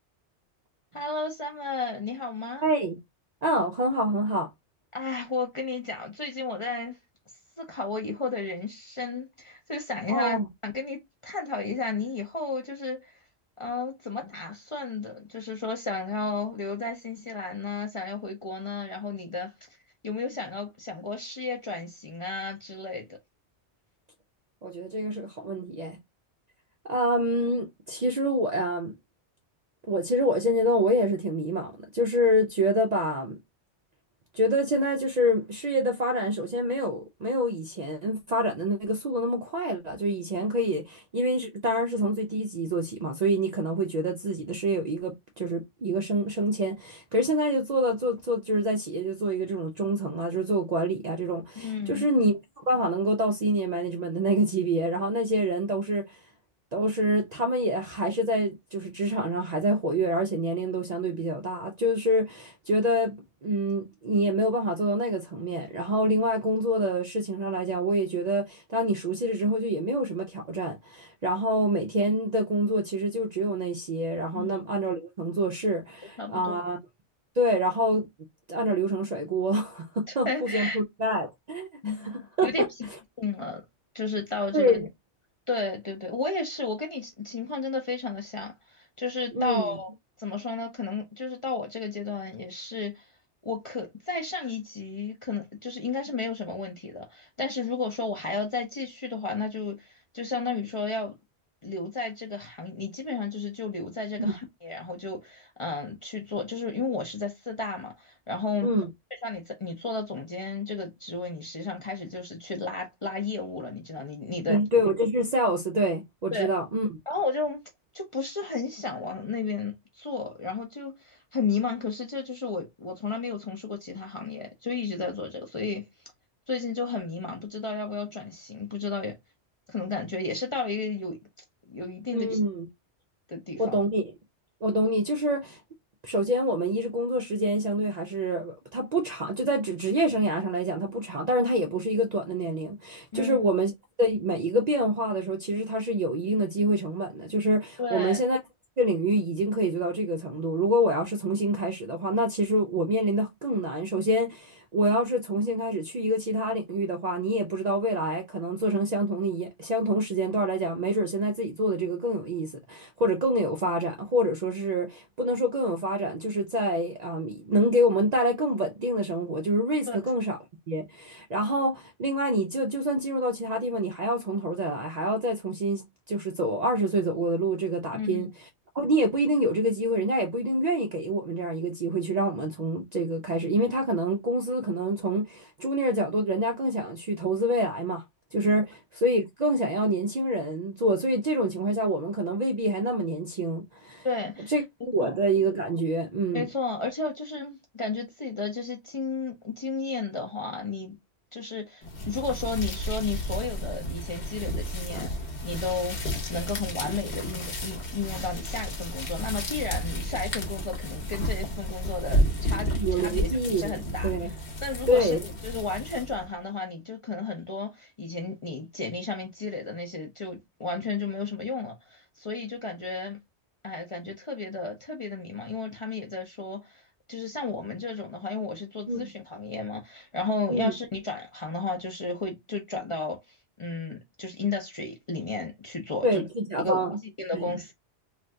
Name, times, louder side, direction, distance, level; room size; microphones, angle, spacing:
voice 1, 0.9-2.6 4.9-7.0 7.6-13.2 13.6-19.5 20.0-23.2 51.6-52.0 74.3-74.6 76.2-76.6 80.2-80.8 81.8-82.6 83.2-83.6 83.9-84.8 85.5-89.9 90.2-93.1 93.4-101.1 101.6-108.7 109.2-114.6 116.3-116.5 117.1-117.6 117.9-125.8 126.5-129.1 129.7-131.2 131.7-132.4 133.3-133.8 143.1-143.5 147.8-148.2 169.9-170.1 177.9-178.3 194.0-194.5 195.0-195.2 196.3-201.0 201.3-205.1 205.4-206.0 206.3-214.1 214.6-223.2 223.6-226.8 227.1-236.2 236.6-237.7, left 4 dB, 35° left, 0.5 m, -33 dB
voice 2, 2.6-3.0 3.4-4.5 10.1-10.5 24.6-26.0 26.9-28.9 29.9-33.4 34.3-56.2 56.7-76.8 77.4-78.1 78.5-82.5 84.5-84.9 89.3-89.8 104.2-104.3 108.6-108.9 114.5-116.9 132.1-132.7 133.6-134.0 134.6-135.6 136.0-143.7 144.0-148.4 148.8-170.4 170.7-178.5 178.7-188.0 188.3-194.1 194.5-196.5 212.8-213.7 214.0-214.3 214.9-215.2 228.9-229.0 230.5-230.7 236.0-237.0 237.3-237.6, right 1 dB, 55° right, 0.5 m, -26 dB
sound 1, 201.8-216.3, equal, 55° left, 1.1 m, -31 dB
2.6 x 2.5 x 3.3 m
omnidirectional pair, 1.2 m